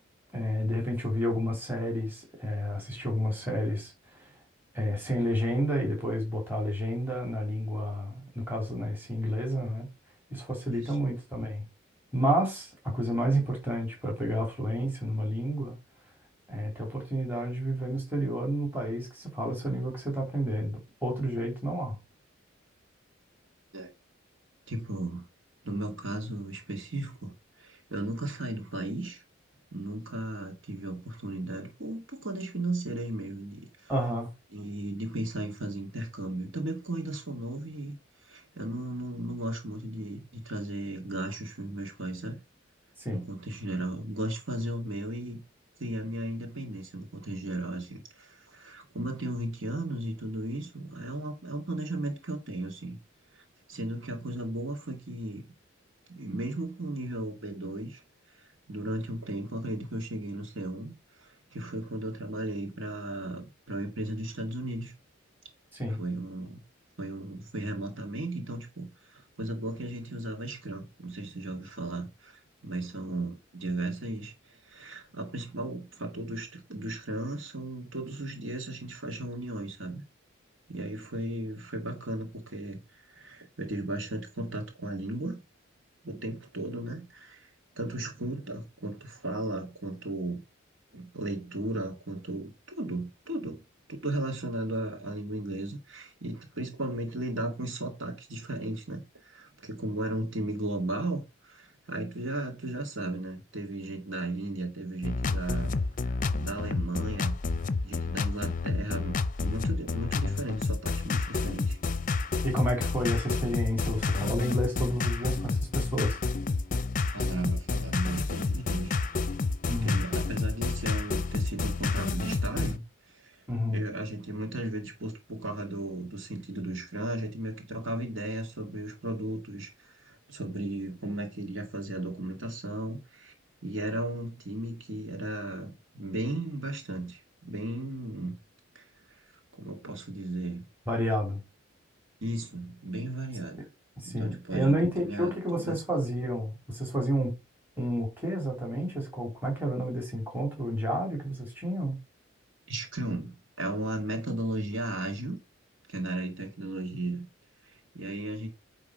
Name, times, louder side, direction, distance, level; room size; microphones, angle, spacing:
voice 1, 0.3-3.9 4.7-9.9 10.3-11.6 12.1-15.8 16.5-22.0 33.9-34.3 43.0-43.2 65.7-66.0 112.4-116.2 119.7-120.0 123.5-123.8 140.9-141.4 144.0-147.3 147.8-152.0, equal, 10° right, 3.2 m, -30 dB
voice 2, 24.7-25.3 25.6-29.2 29.7-33.9 34.5-37.9 38.2-42.4 43.1-45.4 45.8-53.0 53.3-55.4 56.1-58.0 58.7-60.9 61.2-64.9 66.0-66.6 67.0-74.3 74.6-80.0 80.7-85.4 86.0-87.5 87.8-90.4 90.9-93.6 93.9-105.7 106.0-107.4 107.8-111.8 117.1-118.9 119.8-122.8 123.1-123.4 123.7-133.3 133.6-138.4 138.7-138.9 139.1-139.2 139.6-140.6 142.2-143.6 144.0-145.7 152.7-155.4 155.9-157.3 157.7-158.5, right 1 dB, 70° right, 2.4 m, -35 dB
sound 1, 105.0-122.8, left 3 dB, 40° left, 0.6 m, -29 dB
9.7 x 3.8 x 5.1 m
head